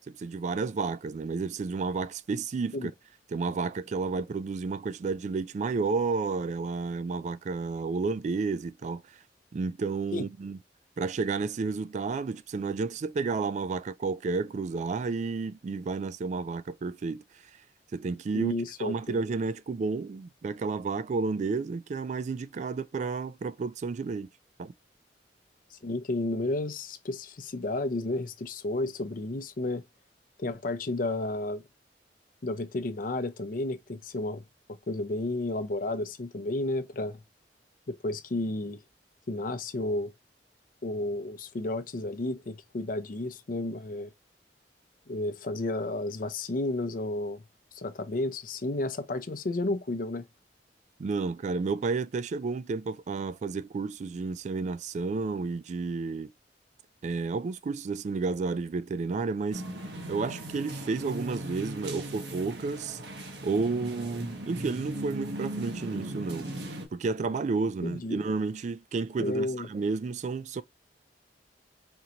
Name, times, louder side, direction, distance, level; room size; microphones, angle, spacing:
voice 1, 0.1-2.9 3.3-9.2 9.5-10.6 11.0-17.2 17.9-18.5 18.8-24.3 24.6-24.7 51.0-56.3 57.0-59.6 60.1-63.0 63.4-66.5 66.9-70.6, right 4 dB, 40° right, 0.3 m, -31 dB
voice 2, 18.3-19.2 25.7-29.8 30.4-31.6 32.4-34.4 34.9-37.2 37.9-38.8 39.3-40.1 40.8-44.1 45.1-47.4 47.7-50.2 67.8-68.2 69.2-69.7, left 2 dB, 50° left, 0.6 m, -32 dB
sound 1, 59.5-66.9, right 1 dB, 70° right, 1.0 m, -38 dB
4.4 x 2.6 x 2.8 m
head